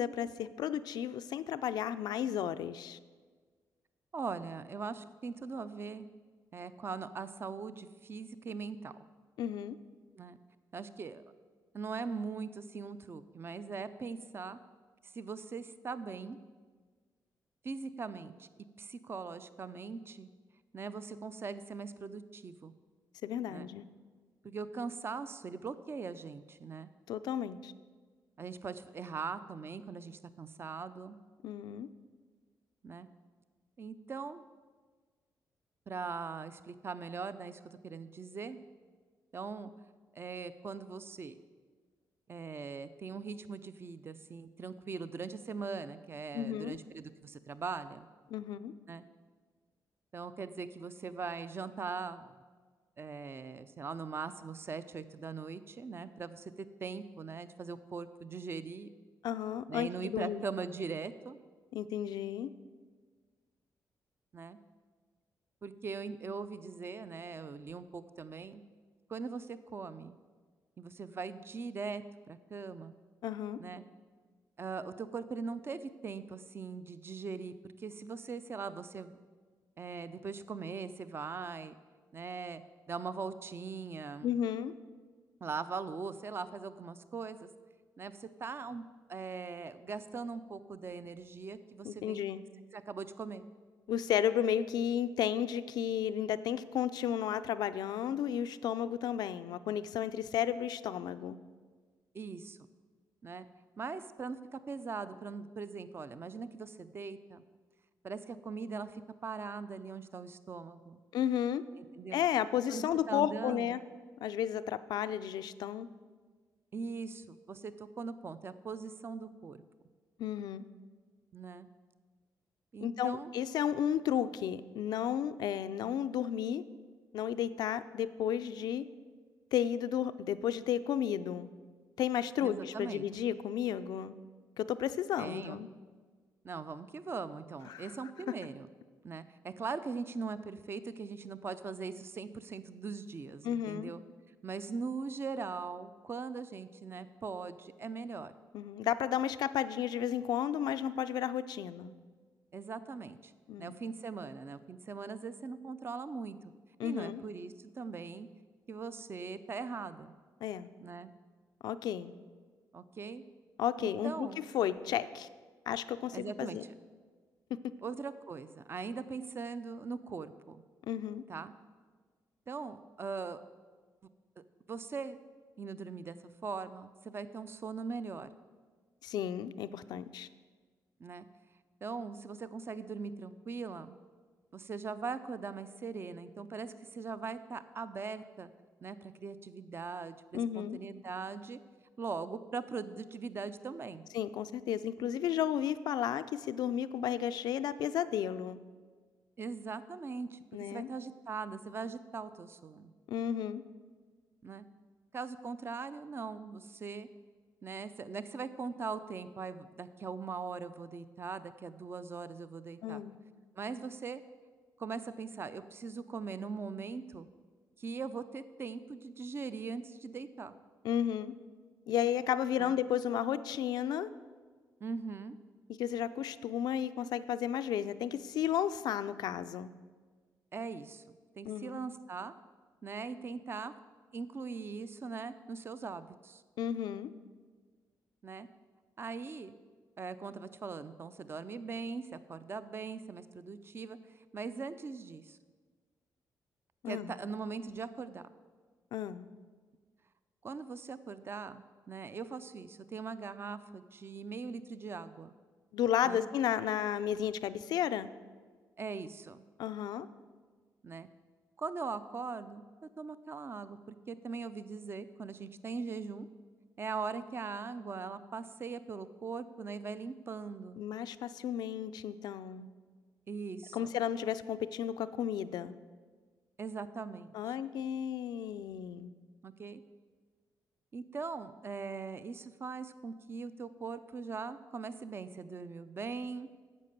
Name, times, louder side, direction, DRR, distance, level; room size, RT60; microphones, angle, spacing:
voice 1, 0.0-3.0 9.4-9.8 23.2-23.8 27.1-27.7 31.4-31.9 46.3-46.8 48.3-48.7 59.2-60.4 61.7-62.5 73.2-73.6 84.2-84.7 91.8-92.4 93.9-101.4 111.1-111.6 112.1-113.8 114.2-115.9 120.2-120.6 122.8-126.6 127.1-128.9 129.5-131.5 132.0-134.1 134.6-135.7 137.7-137.9 143.4-143.9 148.5-151.9 153.5-153.8 156.8-157.2 160.4-160.7 161.6-162.1 163.6-165.3 165.7-166.6 170.9-171.2 179.0-180.3 190.3-190.8 194.1-198.6 200.5-200.9 203.1-203.6 212.8-213.2 220.8-221.3 221.9-224.1 225.8-229.7 231.4-231.8 236.6-237.1 246.8-247.1 248.9-249.3 255.7-258.1 259.6-260.1 270.8-272.7 273.7-275.7 277.3-279.1, left 10 dB, 90° left, 13 dB, 0.4 m, -33 dB
voice 2, 4.1-6.1 6.5-9.0 10.2-10.4 10.7-11.2 11.7-14.6 15.1-16.4 17.6-18.5 18.8-20.3 20.7-22.7 23.5-23.7 24.4-26.9 28.4-31.2 32.8-33.1 33.8-34.4 35.9-38.6 39.3-39.7 40.1-41.3 42.3-48.1 48.9-49.0 50.1-52.3 53.0-58.9 59.7-61.4 64.3-64.6 65.6-68.6 69.1-70.2 70.8-72.9 73.6-73.8 74.6-79.1 79.8-81.7 82.1-82.6 82.9-84.3 85.4-87.5 88.0-88.8 89.1-92.2 92.7-93.5 102.1-102.6 103.2-103.5 103.8-107.4 108.0-111.0 111.7-112.2 112.7-113.8 116.7-119.6 121.3-121.7 122.7-123.3 132.4-133.1 135.2-135.6 136.4-138.7 139.0-144.0 144.4-148.3 152.5-153.3 153.6-156.4 156.8-158.3 158.7-160.1 160.8-161.1 162.7-163.2 163.8-164.4 166.1-166.7 167.8-170.6 171.3-171.5 172.5-173.4 174.4-174.5 174.7-175.2 175.6-176.2 176.4-178.3 181.0-181.2 181.8-183.9 184.5-188.5 188.8-191.6 192.0-194.0 199.4-202.9 204.4-204.6 205.1-207.1 207.6-213.0 213.6-214.2 214.8-217.3 217.8-220.5 222.6-222.8 224.8-225.4 230.5-231.0 231.4-232.3 232.8-233.7 234.1-236.4 238.2-238.5 239.0-239.6 240.0-245.4 246.9-248.3 250.4-255.3 256.0-256.3 258.8-259.4 260.8-261.1 261.6-262.6 263.0-266.3 266.8-270.8 273.3-273.9 276.6-277.6 279.4-279.8 280.9-286.5, right 5 dB, 35° right, 13 dB, 0.5 m, -41 dB
10.5 x 7.6 x 6.7 m, 1.5 s
cardioid pair, 115°, 7 cm